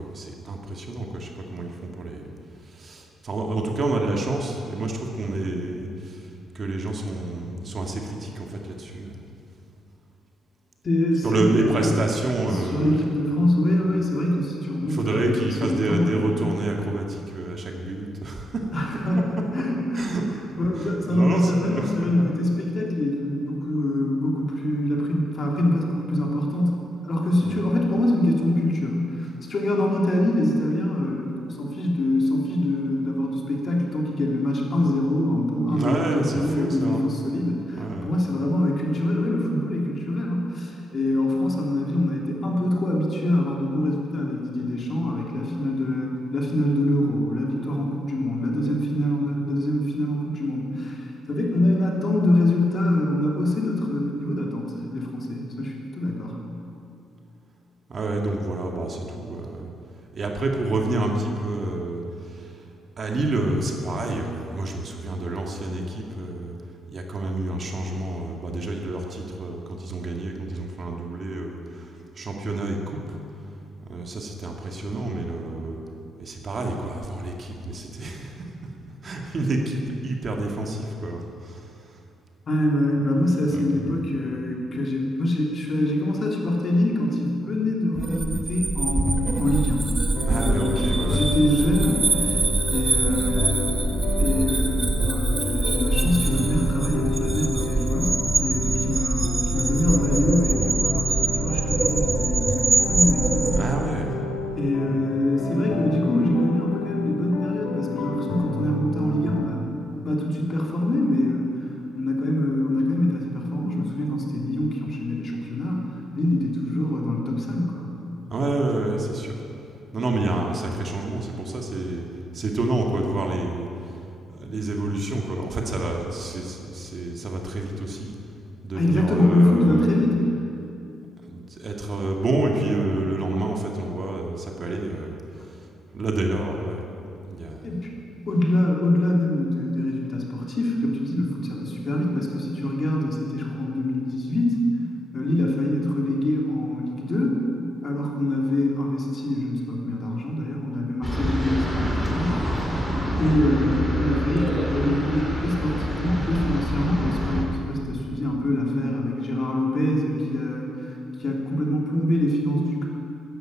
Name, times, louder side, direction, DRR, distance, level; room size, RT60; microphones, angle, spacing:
voice 1, 0.0-2.3 2.7-6.3 6.5-9.2 11.2-13.0 14.0-14.1 14.8-18.6 19.1-19.6 19.9-20.4 20.7-22.3 27.4-27.7 35.7-37.1 37.8-38.1 57.9-59.7 60.1-62.5 63.0-66.5 66.9-73.2 73.8-75.8 76.2-78.5 79.0-81.7 83.0-83.9 90.3-91.2 103.5-104.1 104.8-105.0 118.3-119.4 119.9-122.1 122.3-123.7 124.3-128.1 128.6-129.9 131.3-135.2 135.9-136.8 137.3-137.7, right 2 dB, 45° right, 2 dB, 2.2 m, -28 dB
voice 2, 10.8-11.9 12.4-16.2 18.7-20.1 20.6-56.4 82.5-89.9 90.3-92.4 92.7-93.8 94.2-103.5 104.5-109.6 110.0-111.5 111.9-117.9 128.7-130.2 137.6-138.0 138.3-144.6 145.1-147.5 147.8-152.4 153.2-160.7 161.2-162.9, left 1 dB, 45° left, -1 dB, 3.3 m, -24 dB
sound 1, 88.0-103.6, right 2 dB, 25° right, 1.4 m, -24 dB
sound 2, 90.1-109.5, left 2 dB, 80° left, 2.3 m, -31 dB
sound 3, 151.0-157.4, equal, 5° right, 3.3 m, -27 dB
13.5 x 11.0 x 9.0 m, 2.7 s
cardioid pair, 90°, 0 cm